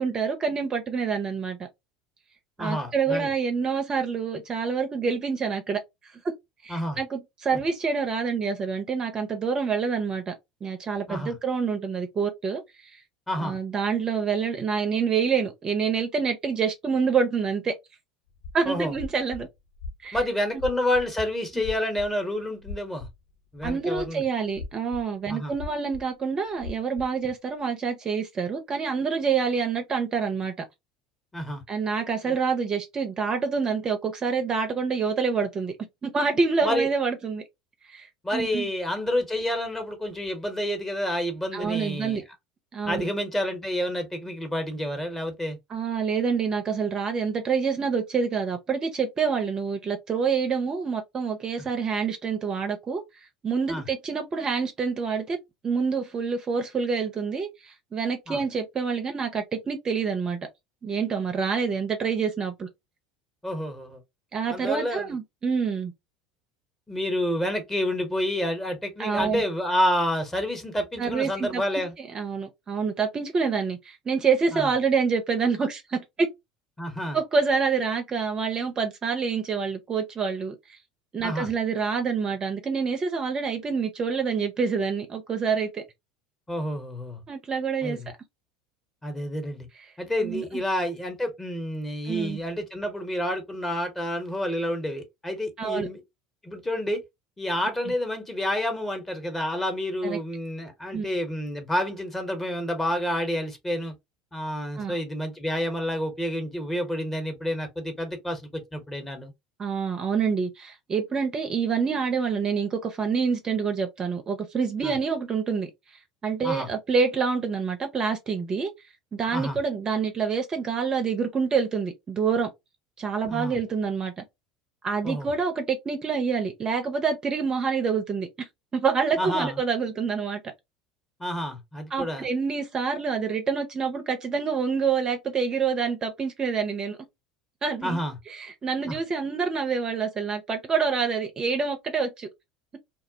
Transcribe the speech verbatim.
పట్టుకుంటారు. కానీ నేను పట్టుకునేదాన్ననమాట. ఆహా! అక్కడ గూడా దాన్ని ఎన్నో సార్లు చాలా వరకు గెలిపించానక్కడ. ఆహా! నాకు ఓకే. సర్వీస్ చేయడం రాదండి అసలు. అంటే నాకంత దూరం వెళ్ళదనమాట. యాహ్! చాలా పెద్ద ఆహా! గ్రౌండ్ ఉంటుందది కోర్టు. ఆహా! ఆహ్, దాంట్లో వెళ్ళ నా నేను వేయలేను. నేనెళ్తే నెట్‌కి జస్ట్ ముందు పడుతుందంతే. ఓహో! అంతకు మించి ఎళ్ళదు. మరి వెనకున్న వాళ్ళు సర్వీస్ చేయాలని ఏమైనా రూల్ ఉంటుందేమో? అందరూ వెనకెవరున్న చెయ్యాలి. ఆ! ఆహా! వెనకున్న వాళ్ళని కాకుండా ఎవరు బాగా చేస్తారో వాళ్ళ చేత చేయిస్తారు. కానీ అందరూ జేయాలి అన్నట్టు అంటారనమాట. ఆహా! ఆహ్, నాకసలు రాదు. జస్ట్ దాటుతుందంతే. ఒక్కొక్కసారి దాటకుండా యువతలే పడుతుంది. మా టీమ్‌లో మరి, మీదే పడుతుంది. మరి హుహు. అందరూ చెయ్యాలన్నప్పుడు కొంచెం ఇబ్బందయ్యేది కదా! ఆ ఇబ్బందిని అవును. ఇబ్బంది. అవును. అధిగమించాలంటే ఏమన్నా టెక్నిక్‌లు పాటించేవారా? లేపోతే ఆ! లేదండి. నాకసలు రాదు. ఎంత ట్రై చేసినా అదొచ్చేది కాదు. అప్పటికి చెప్పేవాళ్ళు, "నువ్వు ఇట్లా త్రో ఎయడము మొత్తం ఒకేసారి హ్యాండ్ స్ట్రెంత్ వాడకు. ఆ! ముందుకు తెచ్చినప్పుడు హ్యాండ్ స్ట్రెంత్ వాడితే ముందు ఫుల్ ఫోర్స్‌ఫుల్‌గా ఎళ్తుంది. వెనక్కి" ఆ! అని చెప్పేవాళ్ళు గానీ, నాకు ఆ టెక్నిక్ తెలీదనమాట. ఏంటో మరి రాలేదు ఎంత ట్రై చేసినా అప్పుడు. ఓహోహోహో! ఆ అందువల్ల తర్వాత హ్మ్. మీరు వెనక్కి ఉండిపోయి ఆ ఆ టెక్నిక్ అంటే అవును. ఆ సర్వీస్‌ని తప్పించుకున్న సర్వీసింగ్ సందర్భాలే తప్పించి అవును. అవును. తప్పించుకునేదాన్ని. నేను చేసేసా ఆహా! ఆల్రెడీ అని చెప్పేదాన్ని ఒకసారి. ఆహా! ఒక్కోసారి అది రాక వాళ్ళేమో పది సార్లు ఏయించేవాళ్ళు కోచ్ వాళ్ళు. ఆహా! నాకసలది రాదనమాట. అందుకని నేనేసేసా ఆల్రెడీ అయిపోయింది మీరు చూడలేదని జెప్పేసేదాన్ని ఒక్కోసారయితే. ఓహోహోహో! అట్లా గూడా అదే. జేసా. అదే అదేనండి. అయితే ది అవును. ఇలా అంటే హ్మ్. ఈ హ్మ్. అంటే చిన్నప్పుడు మీరు ఆడుకున్న ఆట అనుభవాలు ఇలా ఉండేవి. అయితే ఈ అవును. మీ ఇప్పుడు చూడండి ఈ ఆట హ్మ్. అనేది మంచి వ్యాయామం అంటారు కదా! అలా మీరు కరెక్ట్. హ్మ్. హ్మ్. అంటే హ్మ్. భావించిన సందర్భం ఏముందా? బాగా ఆడి అలిసిపోయాను. ఆహ్, ఆ! సో, ఇది మంచి వ్యాయామంలాగా ఉపయోగించి ఉపయోగపడిందని ఎప్పుడైనా కొద్దిగా పెద్ద క్లాసులకొచ్చినప్పుడైనాను? ఆ! అవునండి. ఎప్పుడంటే ఇవన్నీ ఆడేవాళ్ళం. నేను ఇంకొక ఫన్నీ ఇన్సిడెంట్ గూడా జెప్తాను. ఒక ఫ్రిస్బీ ఆ! అని ఒకటుంటుంది. అంటే ఆహా! ఆహ్, ప్లేట్‌లా ఉంటుందనమాట ప్లాస్టిక్‌ది. దాన్ని ఆహా! కూడా దాన్నిట్లా వేస్తే గాల్లో అది ఎగురుకుంటూ ఎళ్తుంది దూరం. చాలా బాగా ఆహా! ఎళ్తుందనమాట. అది ఓహో! కూడా ఒక టెక్నిక్‌లో ఎయ్యాలి. లేకపోతే అది తిరిగి మొహానికి తగులుతుంది. వాళ్ళకో, ఆహా! మనకో తగులుతుందనమాట. ఆహా! అది కూడా. అప్పుడు ఎన్ని సార్లు అది రిటర్నొచ్చినప్పుడు ఖచ్చితంగా ఒంగో, లేకపోతే ఎగిరో దాన్ని తప్పించుకునేదాన్ని నేను. అది ఆహా! నన్ను ఆ! జూసి అందరూ నవ్వేవాళ్ళసలు. నాకు పట్టుకోవడం రాదది. ఎయడం ఒక్కటే వచ్చు.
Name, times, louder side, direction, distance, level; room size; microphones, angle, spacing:
voice 1, 0.0-1.6 2.6-5.8 6.2-6.3 6.6-10.3 10.6-13.0 13.4-17.7 18.5-19.5 20.0-20.2 23.6-30.5 31.7-35.7 36.0-37.4 37.9-38.1 38.3-38.7 41.5-42.2 42.7-43.1 45.7-53.0 53.4-55.4 55.6-60.4 60.8-62.7 64.3-65.9 69.0-69.4 71.0-76.3 77.1-80.8 81.1-85.8 87.3-88.0 90.2-90.4 92.1-92.4 95.6-95.9 100.0-100.2 100.9-101.1 104.8-105.0 109.6-115.7 116.2-118.7 119.1-122.5 123.0-124.2 124.8-130.4 131.9-137.0 137.6-138.0 138.3-142.3, right 5 dB, 30° right, 0.5 m, -27 dB
voice 2, 2.6-3.3 6.7-7.0 11.1-11.4 13.3-13.6 18.6-19.0 20.1-23.1 23.5-24.2 25.3-25.5 31.3-31.6 32.3-32.4 36.6-36.9 38.2-42.2 42.9-45.6 53.7-53.8 58.3-58.4 63.4-64.0 64.5-65.1 66.9-71.9 74.5-74.7 76.8-77.2 81.2-81.5 86.5-87.2 87.8-88.1 89.0-89.7 90.0-96.0 96.4-97.0 97.4-103.9 104.3-109.3 114.8-115.0 116.4-116.7 119.3-119.6 123.3-123.6 125.0-125.3 129.2-129.6 131.2-132.3 137.8-138.2 138.9-139.0, equal, 10° left, 0.9 m, -29 dB
sound 1, 18.4-19.5 19.7-20.3 20.5-21.1 21.5-22.1 22.6-23.3 23.6-24.1 24.5-25.0 25.3-26.0 26.6-27.1, left 3 dB, 70° left, 1.1 m, -38 dB
2.3 x 2.0 x 2.6 m
figure-of-eight pair, 70°, 3 cm